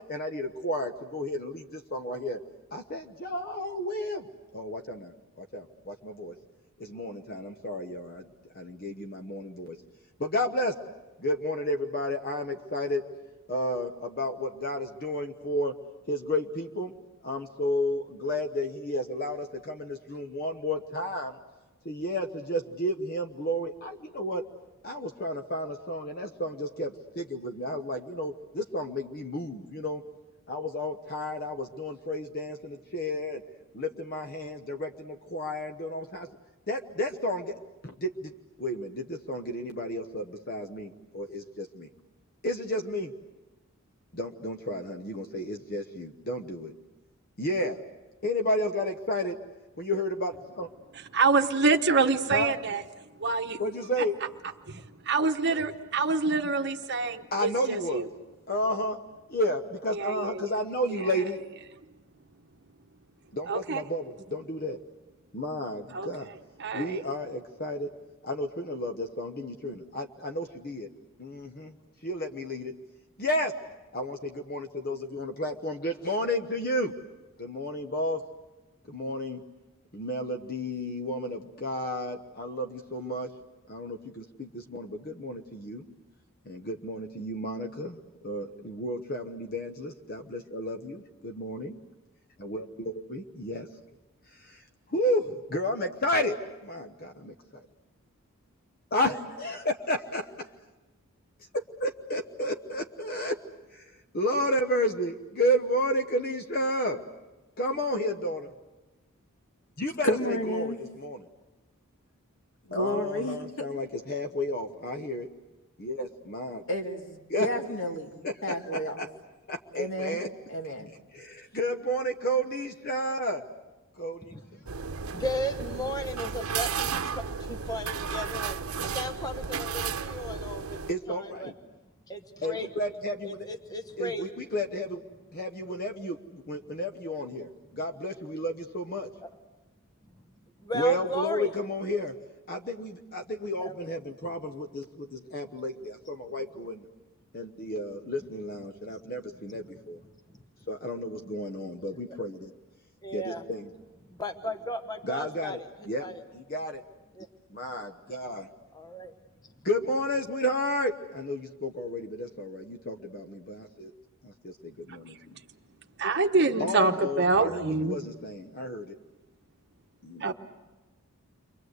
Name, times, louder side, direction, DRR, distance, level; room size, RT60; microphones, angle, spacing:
voice 1, 0.1-2.4 2.7-4.3 4.5-6.3 6.8-8.3 8.5-9.8 10.2-10.7 11.2-13.0 13.5-15.7 16.1-16.9 17.2-21.4 21.8-24.4 24.8-30.0 30.5-33.4 33.7-36.3 36.7-37.5 37.8-38.3 38.6-41.9 42.4-43.1 44.1-46.7 47.4-47.8 48.2-49.3 49.8-50.7 52.3-52.5 53.6-54.1 57.3-58.1 58.5-59.0 59.3-61.4 63.3-64.8 65.3-66.3 66.7-67.9 68.2-70.9 71.2-71.7 72.0-72.7 73.2-73.5 73.9-76.9 77.4-78.2 78.9-79.4 79.9-83.3 83.7-85.8 86.5-88.0 88.2-91.7 92.4-93.6 94.5-94.6 94.9-97.6 98.9-100.2 101.8-103.3 103.7-103.8 104.1-107.0 107.6-108.5 109.8-111.3 112.7-115.3 115.8-116.6 117.3-117.5 118.2-119.1 119.5-120.3 121.1-123.4 124.0-124.3 130.9-131.5 132.4-133.4 134.0-135.0 135.3-139.1 140.7-142.2 142.5-146.8 147.3-150.0 150.7-152.5 153.1-153.7 155.0-155.6 155.9-156.1 156.3-156.8 157.5-158.5 159.6-163.9 164.2-165.4 166.6-169.0 170.0-170.3, equal, 45° left, 6 dB, 1.0 m, -32 dB
voice 2, 50.9-52.8 53.2-53.6 54.7-58.1 59.9-60.5 63.5-63.8 65.9-66.1 66.6-67.0 164.9-165.0 166.0-168.0 170.2-170.3, right 4 dB, 50° right, 7 dB, 1.1 m, -26 dB
voice 3, 110.0-110.8 112.7-113.4 116.7-119.0 119.7-120.2 120.5-120.9, equal, 60° left, 3 dB, 2.5 m, -31 dB
voice 4, 124.3-124.7 125.0-127.2 127.5-128.6 128.9-130.8 131.1-131.5 132.1-132.7 133.2-134.3 139.2-139.3 140.6-141.5 143.6-143.7 152.1-152.2 153.0-153.4 154.2-155.7 156.0-156.2 157.1-157.3 158.7-159.1, left 1 dB, 15° left, 8 dB, 1.0 m, -35 dB
sound 1, 124.7-130.9, right 6 dB, 75° right, 0.9 m, -33 dB
30.0 x 24.0 x 8.1 m, 1.1 s
head